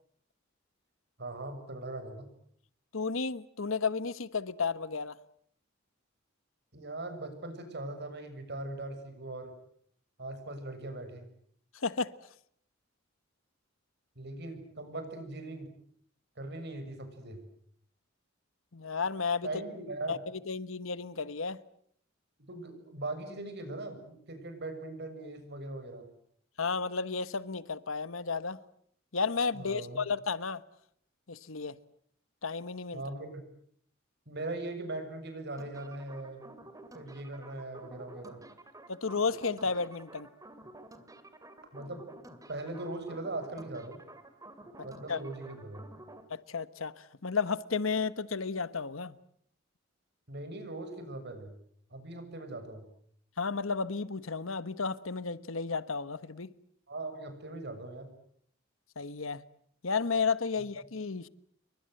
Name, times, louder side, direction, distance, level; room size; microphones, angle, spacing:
voice 1, 1.2-2.3 6.7-9.5 10.2-11.2 14.2-15.7 16.4-17.4 19.4-20.2 22.4-26.1 29.5-30.0 32.9-33.4 34.3-36.4 36.9-38.4 41.7-42.0 42.5-44.0 44.8-45.9 50.3-51.5 51.9-52.9 56.9-58.1 60.6-60.7, right 2 dB, 55° right, 6.9 m, -40 dB
voice 2, 2.9-5.2 11.8-12.1 18.7-19.5 20.1-20.2 20.5-21.6 26.6-28.6 29.1-30.6 31.3-31.7 32.4-33.0 38.9-40.3 45.1-45.2 46.3-46.9 47.2-49.2 53.4-56.5 59.0-59.4 59.8-61.3, left 5 dB, 80° left, 1.2 m, -32 dB
sound 1, 35.6-46.2, right 1 dB, 15° right, 2.7 m, -51 dB
29.5 x 23.5 x 7.9 m
head